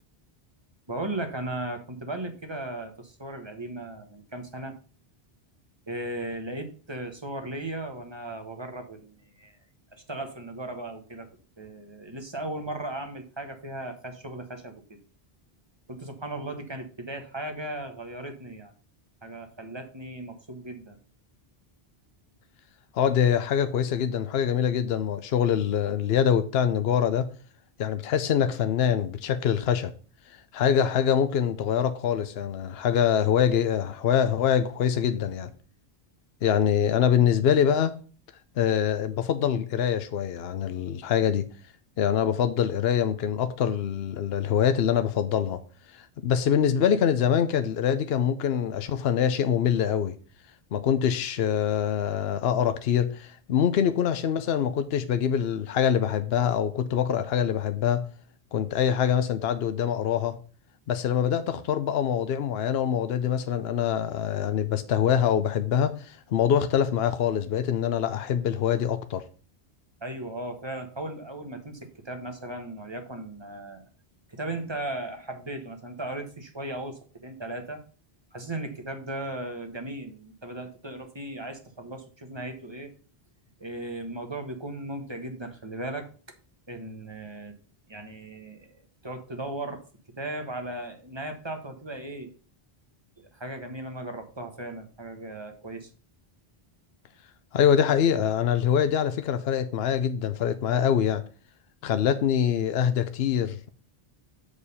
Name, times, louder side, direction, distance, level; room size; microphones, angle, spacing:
voice 1, 0.9-4.7 5.9-9.6 10.1-11.3 11.6-15.0 15.9-18.7 19.2-21.0 70.0-73.8 74.3-77.8 78.3-82.9 83.6-86.1 86.7-87.5 87.9-89.8 90.2-92.3 93.2-95.9, right 1 dB, 25° right, 1.3 m, -37 dB
voice 2, 22.9-27.3 27.8-29.9 30.5-35.5 36.4-38.0 38.6-41.5 42.0-45.6 45.9-50.1 50.7-58.0 58.5-60.4 60.9-69.2 97.5-101.2 101.8-103.7, left 8 dB, 75° left, 0.9 m, -24 dB
6.6 x 5.1 x 5.4 m
omnidirectional pair, 1.0 m